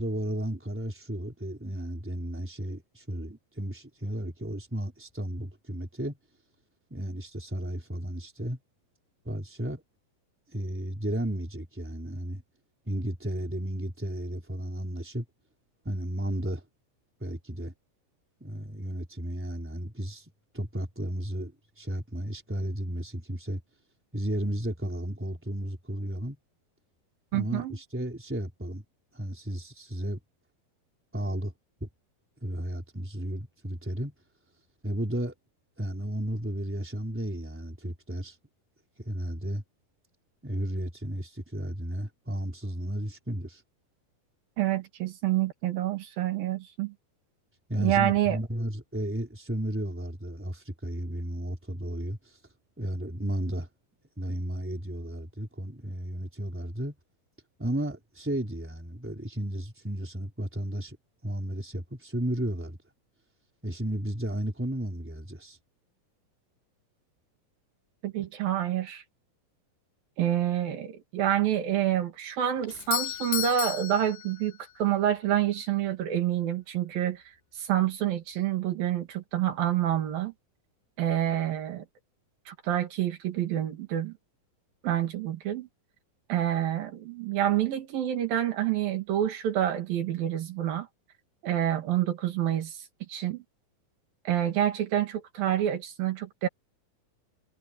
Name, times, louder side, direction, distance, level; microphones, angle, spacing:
voice 1, 0.0-6.2 6.9-8.6 9.2-9.8 10.5-12.4 12.9-15.2 15.8-16.6 17.2-17.7 18.4-20.2 20.5-23.6 24.1-26.4 27.3-28.8 29.1-30.2 31.1-31.5 31.8-31.9 32.4-34.1 34.8-35.3 35.8-38.4 39.0-39.6 40.4-43.6 47.7-52.2 52.8-53.7 54.2-56.9 57.6-61.0 61.2-62.8 63.6-65.6, right 1 dB, 5° right, 3.7 m, -33 dB
voice 2, 27.3-27.8 44.6-46.9 47.8-48.4 68.0-69.0 70.2-74.5 74.8-77.2 77.6-80.3 81.0-81.8 82.5-84.1 84.8-85.7 86.3-90.9 91.4-92.8 93.1-93.4 94.3-96.5, right 11 dB, 80° right, 3.9 m, -27 dB
Doorbell, 72.7-74.9, left 14 dB, 75° left, 2.6 m, -33 dB
omnidirectional pair, 4.1 m